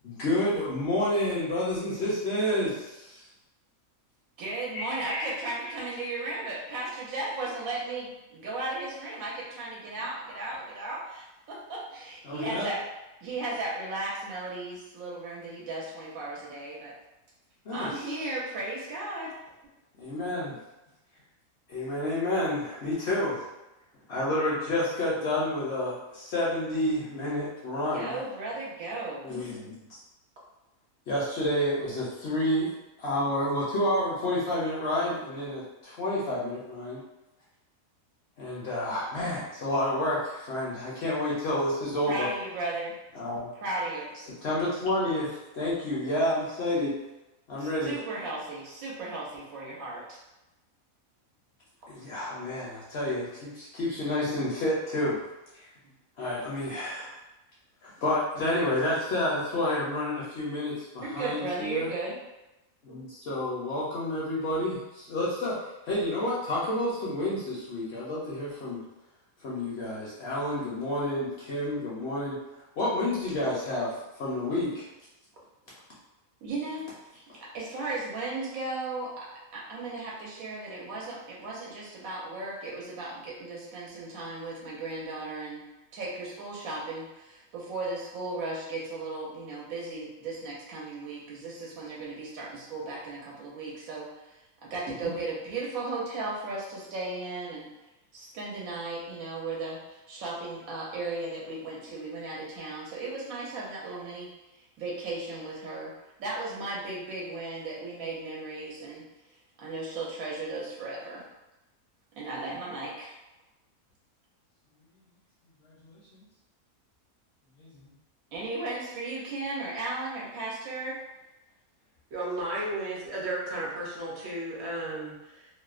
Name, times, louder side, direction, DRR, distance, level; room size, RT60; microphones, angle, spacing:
voice 1, 0.0-3.3 4.7-6.1 6.5-6.6 12.2-12.7 17.6-18.1 19.9-20.6 21.1-21.2 21.7-23.4 24.1-28.2 29.2-30.0 31.1-37.1 38.4-42.3 43.1-43.5 44.2-47.0 47.5-48.0 51.9-55.3 55.5-55.8 56.2-57.2 57.8-61.9 62.8-68.9 69.4-74.9 77.3-77.4 114.9-115.0 115.4-116.2 117.5-118.0, left 1 dB, 65° left, -6 dB, 0.7 m, -30 dB
voice 2, 4.4-12.8 13.2-16.9 17.7-19.3 27.9-29.3 42.1-43.0 43.6-44.1 47.6-50.2 55.8-55.9 61.0-62.2 76.4-76.9 77.4-85.6 85.9-97.7 98.1-105.9 106.2-109.0 109.6-111.2 112.1-113.1 118.3-121.0, right 2 dB, 80° right, -5 dB, 1.0 m, -36 dB
voice 3, 122.1-125.5, right 1 dB, 60° right, -4 dB, 0.8 m, -34 dB
2.6 x 2.0 x 2.3 m, 0.98 s
omnidirectional pair, 1.5 m